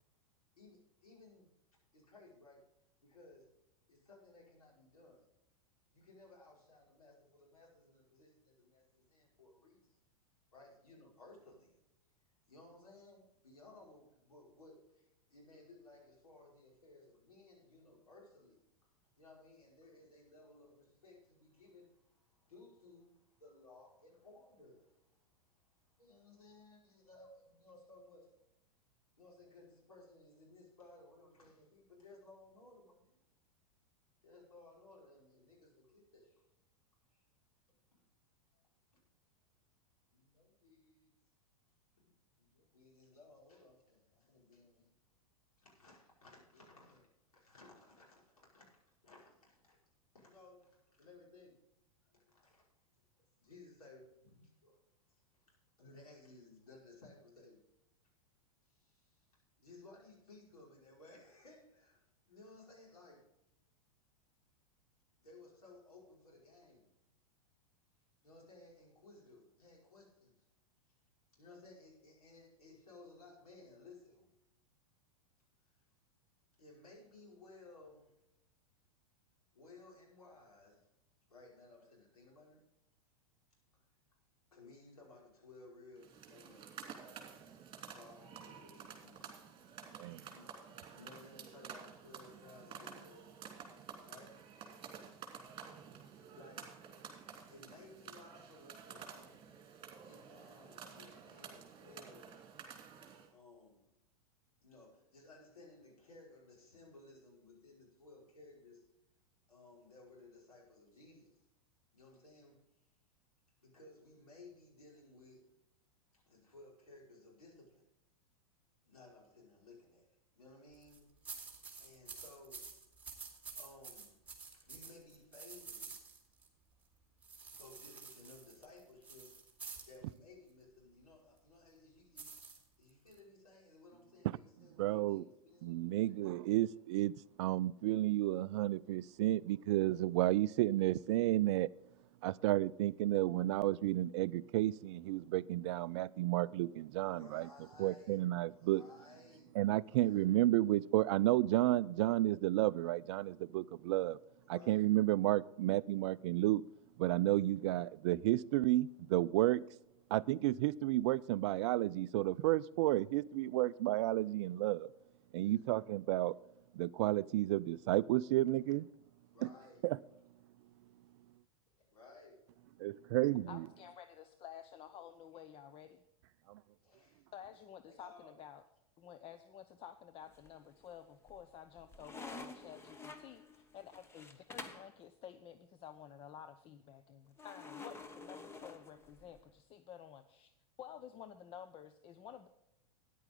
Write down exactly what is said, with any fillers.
even, even, it's crazy, right? Because it's something that cannot be done. You can never outshine the master, for the master's in the position that the master is in for a reason, right? Universally. You know what I'm saying? Beyond what, what it may look like as far as the affairs of men, universally. You know what I mean? And there is a level of respect to be given due to the law and order. You know what I'm saying? You know, you know so much. You know what I'm saying? Because this person is in this spot or whatever it may be, but there's law and order. There's law and order, and niggas will get that shit. We is law and order. So, let me think. Jesus said, I mean, the angels, the disciples say, Jesus, why these feet coming that way? You know what I'm saying? Like, they were so open for the game. You know what I'm saying? Inquisitive. They had questions. You know what I'm saying? It, it, and it shows a lot. Man, listen. It may be well, well and wise, right? Now that I'm sitting and thinking about it. To me, you talking about the twelve real. Understanding the character, the symbolism within the twelve characters um, that were the disciples of Jesus. You know what I'm saying? Because we may be dealing with the twelve characters of discipline. Now that I'm sitting there looking at it. You know what I mean? And so, um, these may be phases of discipline, of discipleship that we may be missing. You know, you know how you, you, you feel me saying what I'm saying? Bro, nigga, it's it's I'm feeling you a hundred percent because while you sitting there saying that, I started thinking of when I was reading Edgar Cayce and he was breaking down Matthew, Mark, Luke, and John, right? The four canonized books. And I can't remember which, or I know John, John is the lover, right? John is the book of love. I can't remember Mark, Matthew, Mark, and Luke, but I know you got the history, the works. I think it's history, works, and biology. So the first four are history, works, biology, and love. And you talking about the qualities of discipleship, nigga? Right. Right. It's crazy. I was getting ready to splash in a whole new way. Y'all ready? So as you went to talking about, when, as you went to talking about the number twelve, of course, I jumped over to ChatGPT and asked a very blanket statement because I wanted a lot of feedback in return. What does the number twelve represent? Put your seatbelt on. twelve is one of the numbers, is one of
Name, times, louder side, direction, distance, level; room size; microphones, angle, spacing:
voice 1, 0.6-1.5 1.9-2.6 3.0-3.5 3.9-5.3 5.9-10.0 10.5-11.7 12.5-18.6 19.2-25.2 25.9-28.3 29.2-33.2 34.2-36.5 37.1-37.2 37.9-38.0 40.1-41.1 42.0-44.9 45.6-49.8 50.1-51.6 52.0-52.7 53.4-54.8 55.1-57.6 58.7-63.3 65.2-67.0 68.2-70.4 71.3-74.3 76.6-78.2 79.5-80.9 81.3-82.6 84.5-86.9 87.8-89.3 89.9-90.6 90.9-93.3 94.0-94.5 96.2-96.9 97.4-99.4 99.9-102.4 103.3-103.9 104.6-108.9 109.5-111.4 111.9-112.6 113.6-115.5 116.1-117.9 118.8-121.1 121.8-122.8 123.6-124.2 124.5-126.1 127.6-129.4 129.8-132.4 132.8-136.3 136.7-136.8 146.9-148.2 148.6-149.5 149.9-150.2 154.5-154.8 165.4-165.9 169.3-169.9 171.8-172.4 173.4-173.6 176.8-177.2 177.8-178.3, left 2 dB, 80° left, 5.1 m, -59 dB
sound 1, 86.0-103.3, right 7 dB, 25° right, 2.8 m, -52 dB
sound 2, 120.7-121.0 121.2-126.5 127.2-130.0 132.2-133.2, right 5 dB, 10° right, 2.7 m, -50 dB
voice 2, 134.8-135.2 135.6-137.1 137.4-141.7 142.2-147.5 147.8-148.8 149.6-154.2 154.5-156.6 157.0-159.6 160.1-164.9 165.3-166.4 166.7-168.9 169.8-170.0 172.8-173.7 176.5-176.6, right 16 dB, 50° right, 0.4 m, -32 dB
voice 3, 173.5-176.0 177.3-178.6 179.0-190.5 190.8-192.5, left 10 dB, 30° left, 0.7 m, -52 dB
sound 3, 180.3-180.9 181.3-184.9 187.4-189.4, left 3 dB, 15° left, 1.1 m, -50 dB
13.5 x 10.0 x 3.7 m
figure-of-eight pair, 95°, 19 cm